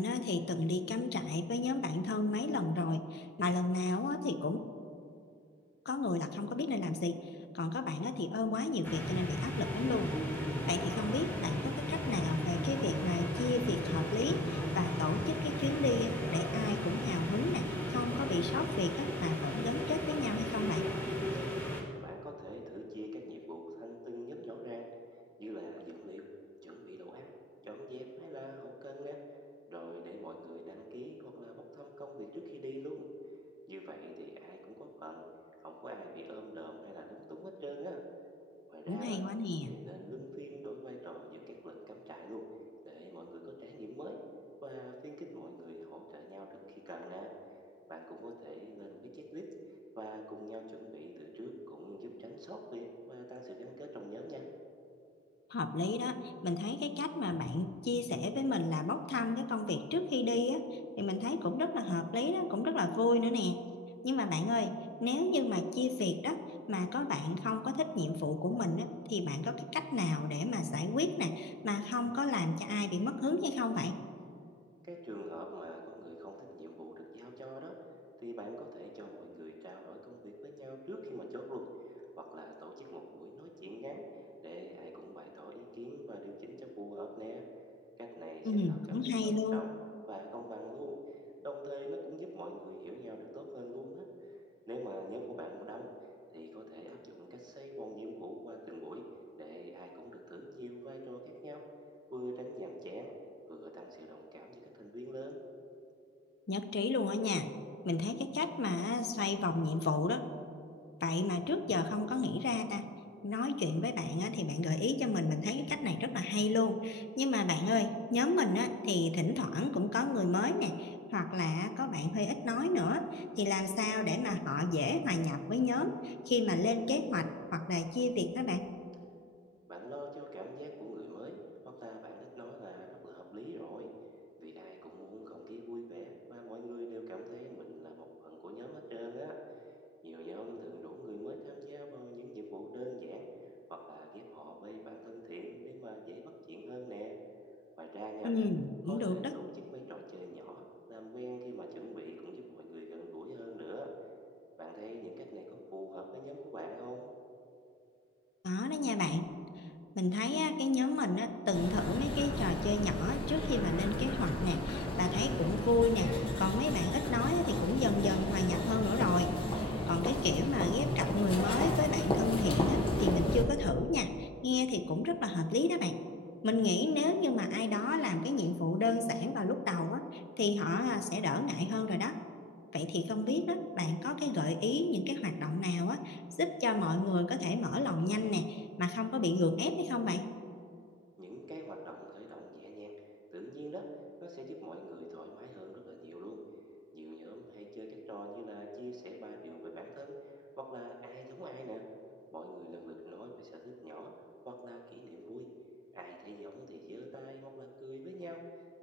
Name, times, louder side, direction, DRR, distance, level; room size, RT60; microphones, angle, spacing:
voice 1, 0.0-4.6 5.9-7.2 7.5-10.1 10.7-17.6 17.9-20.9 38.9-39.7 55.5-56.2 56.4-60.6 61.0-63.7 64.0-66.4 66.7-74.0 88.5-89.6 106.5-107.5 107.8-110.2 111.0-112.9 113.2-128.7 148.2-149.3 158.4-159.2 160.0-166.1 166.4-176.0 176.4-180.0 180.4-182.2 182.7-190.3, left 3 dB, 60° left, 11 dB, 0.6 m, -32 dB
sound 1, 8.8-21.8, equal, 10° left, 1.6 m, -36 dB
voice 2, 22.0-24.9 25.1-26.3 26.6-27.3 27.6-29.4 29.7-33.4 33.7-35.2 35.6-38.0 38.7-39.2 39.7-42.5 42.8-44.2 44.6-47.6 47.9-49.5 50.0-54.5 74.8-77.7 78.2-87.4 88.0-89.7 90.1-94.3 94.7-95.9 96.3-99.0 99.4-101.6 102.1-103.1 103.5-105.4 129.7-133.9 134.4-139.7 140.0-146.2 146.5-147.2 147.8-148.3 148.9-153.9 154.6-157.1 191.2-192.9 193.3-193.9 194.2-196.4 196.9-201.8 202.3-204.1 204.4-205.5 205.9-208.7, equal, 25° right, 1 dB, 1.2 m, -46 dB
sound 2, 161.5-173.4, left 1 dB, 30° left, 1.0 m, -34 dB
17.5 x 8.5 x 2.8 m, 2.5 s
head